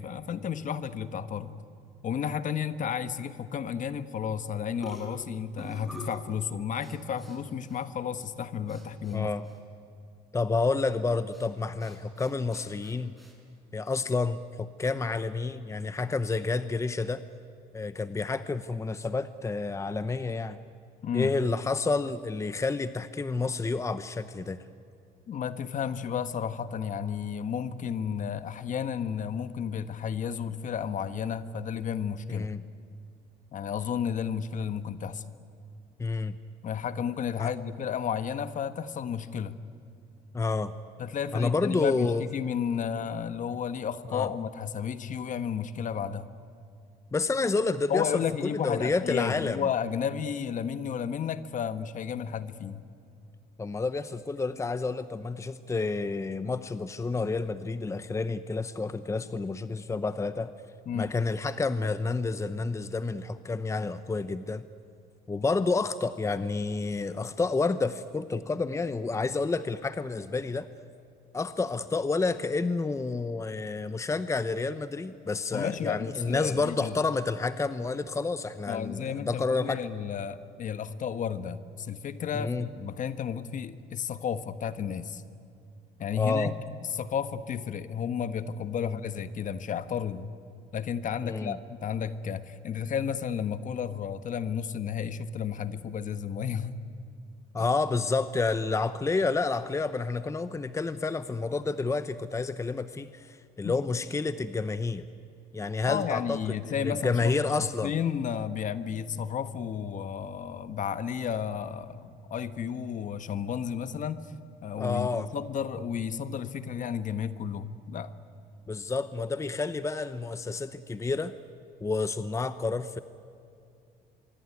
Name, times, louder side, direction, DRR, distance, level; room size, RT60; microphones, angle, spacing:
voice 1, 0.0-1.5 2.0-9.3 21.0-21.4 25.3-32.5 33.5-35.2 36.6-39.6 41.0-46.3 47.9-52.8 60.9-61.1 75.5-76.9 78.7-85.2 86.0-86.6 86.9-90.3 90.7-96.8 103.6-103.8 105.9-114.3 114.6-118.1, left 7 dB, 50° left, 12 dB, 1.3 m, -32 dB
sound 1, 4.2-4.4 4.8-6.2 6.8-7.4 7.7-7.8 8.7-9.2 9.4-9.6 11.3-11.4 11.8-13.3, equal, ahead, 7.1 m, -46 dB
voice 2, 9.1-9.5 10.3-13.1 13.7-17.2 17.7-20.6 21.1-24.6 32.3-32.6 36.0-36.4 37.4-37.5 40.3-40.7 41.3-42.2 44.1-44.3 47.1-49.6 53.6-60.5 60.9-64.6 65.3-70.7 71.3-79.8 82.3-82.7 86.2-86.5 88.8-89.0 91.2-91.6 97.5-105.0 105.5-106.4 106.8-107.9 114.8-115.3 118.7-121.3 121.8-123.0, left 3 dB, 15° left, 12 dB, 0.8 m, -29 dB
25.5 x 23.5 x 9.5 m, 2.5 s
cardioid pair, 110°, 17 cm